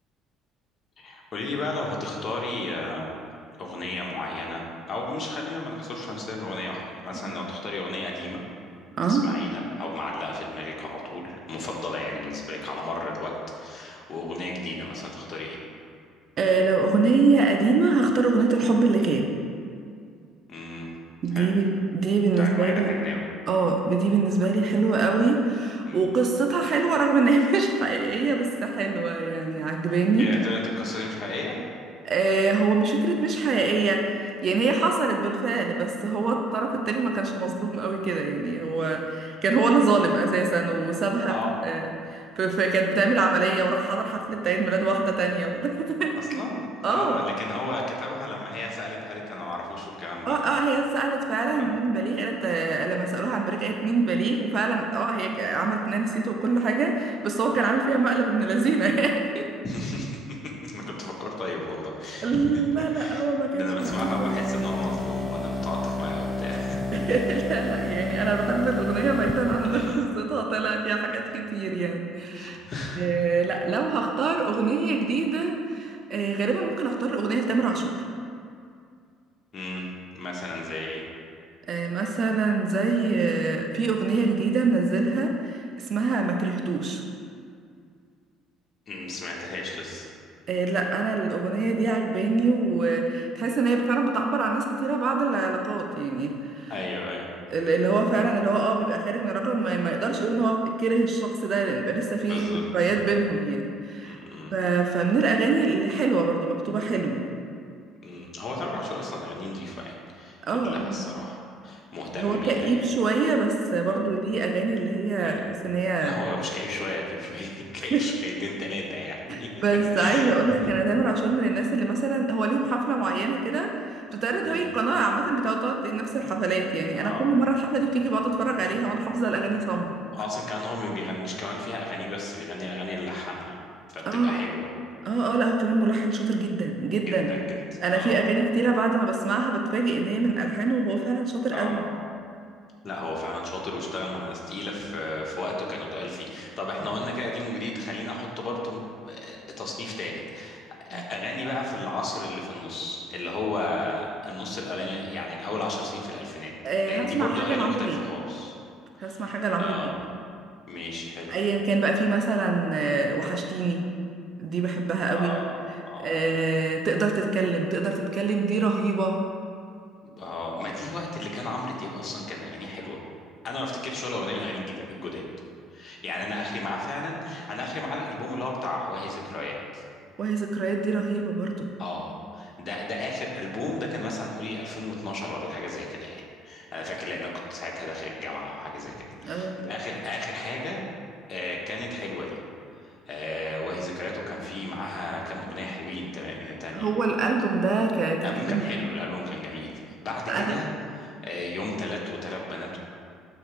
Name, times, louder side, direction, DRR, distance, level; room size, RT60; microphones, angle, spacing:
voice 1, 1.0-3.1 3.6-8.4 9.0-13.3 13.6-15.6 20.5-20.9 21.3-21.5 22.4-23.2 25.8-26.0 30.2-31.7 41.3-41.5 46.3-50.4 51.5-51.7 59.6-62.3 62.8-63.2 63.5-66.8 69.7-70.0 72.4-73.1 79.5-79.8 80.1-81.0 88.9-90.1 96.7-97.3 102.2-102.9 104.0-104.5 108.0-112.8 113.8-114.0 115.2-115.4 116.0-119.6 119.9-120.7 124.4-124.6 126.9-127.2 130.1-133.6 133.9-134.7 137.1-137.5 137.9-138.2 141.5-141.8 142.8-156.5 156.9-158.5 158.9-159.9 160.7-161.4 165.1-165.6 165.8-166.2 170.2-173.0 173.4-175.2 175.7-179.8 181.8-190.8 191.3-192.4 192.8-196.9 198.2-202.8, left 2 dB, 50° left, -2 dB, 1.8 m, -34 dB
voice 2, 9.0-9.3 16.4-19.3 21.2-22.9 23.5-30.3 32.0-46.4 46.8-47.2 50.3-59.5 62.2-64.3 66.9-72.6 73.0-77.9 81.7-85.6 85.9-87.0 90.5-96.7 97.5-104.2 104.5-107.3 110.4-111.0 112.1-116.2 117.9-118.1 119.3-130.0 134.1-134.4 135.0-137.3 137.8-141.8 150.9-151.0 156.6-158.0 159.0-159.8 161.3-163.8 164.4-165.3 166.0-169.2 180.2-181.7 189.2-189.6 196.7-198.6 200.3-200.6, right 3 dB, 50° right, 3 dB, 0.8 m, -25 dB
sound 1, 63.8-70.0, left 2 dB, 5° left, 0.6 m, -30 dB
12.0 x 4.6 x 3.7 m, 2.3 s
hypercardioid pair, 65°, 0 cm